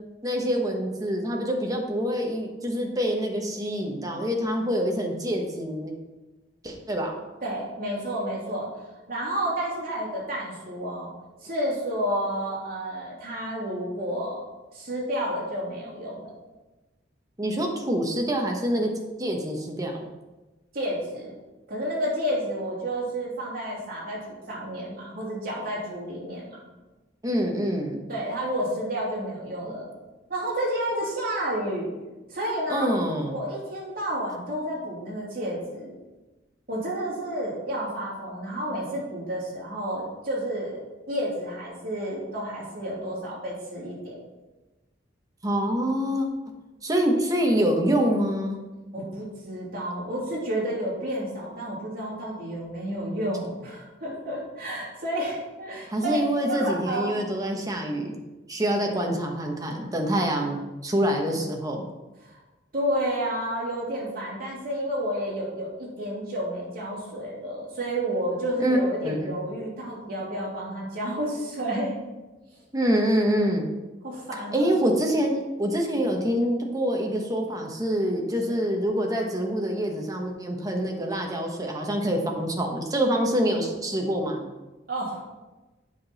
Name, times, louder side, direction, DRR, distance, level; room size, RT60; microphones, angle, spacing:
voice 1, 0.2-5.9 6.6-7.1 17.4-18.9 19.2-20.1 27.2-28.0 32.7-33.3 45.4-46.3 46.8-48.6 55.9-58.2 58.5-60.6 60.8-61.9 68.6-69.4 72.7-73.7 74.3-84.4, equal, 20° right, 1 dB, 1.2 m, -26 dB
voice 2, 7.4-8.7 9.1-11.1 11.4-14.4 14.7-16.3 20.7-21.3 21.7-26.6 28.1-29.9 30.3-31.9 32.3-32.9 33.3-35.9 36.7-40.8 41.1-44.2 48.9-56.2 56.5-57.1 62.2-62.3 62.7-71.9 74.0-74.7 84.9-85.2, right 1 dB, 55° right, -5 dB, 3.0 m, -30 dB
8.6 x 6.0 x 4.2 m, 1.1 s
head